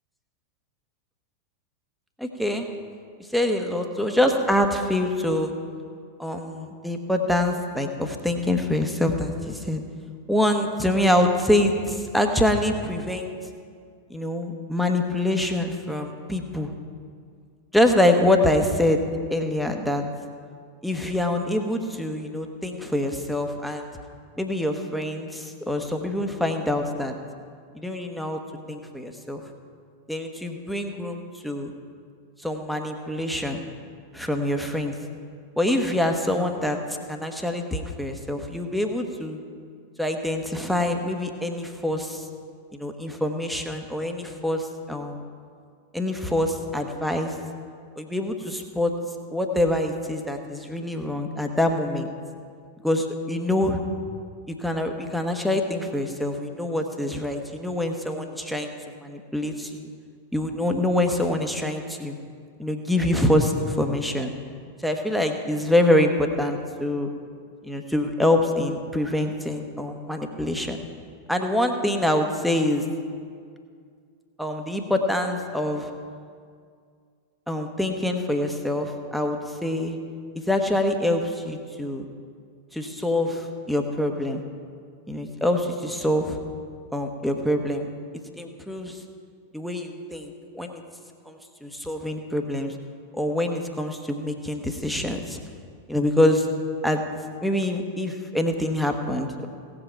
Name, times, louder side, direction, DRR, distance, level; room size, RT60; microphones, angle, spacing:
voice 1, 2.2-2.7 3.3-5.5 6.2-9.8 10.3-13.3 14.1-16.7 17.7-19.0 19.3-20.1 20.8-23.9 24.4-27.1 27.7-28.4 28.7-29.4 30.1-31.7 32.4-33.6 34.1-35.0 35.6-36.8 37.1-39.4 40.0-42.2 42.7-45.2 45.9-47.3 48.0-48.9 49.3-52.1 52.8-53.8 54.5-58.7 59.0-59.9 60.3-62.2 62.6-64.3 64.8-67.1 67.6-70.8 71.3-72.9 74.4-75.9 77.5-80.0 80.5-82.0 82.7-84.4 85.1-86.4 86.9-87.9 88.3-89.0 89.5-90.8 91.3-92.7 93.1-95.4 95.9-96.5 96.8-97.0 97.4-99.5, left 1 dB, ahead, 4 dB, 1.1 m, -25 dB
17.0 x 7.9 x 4.6 m, 2.1 s
figure-of-eight pair, 90°, 0 cm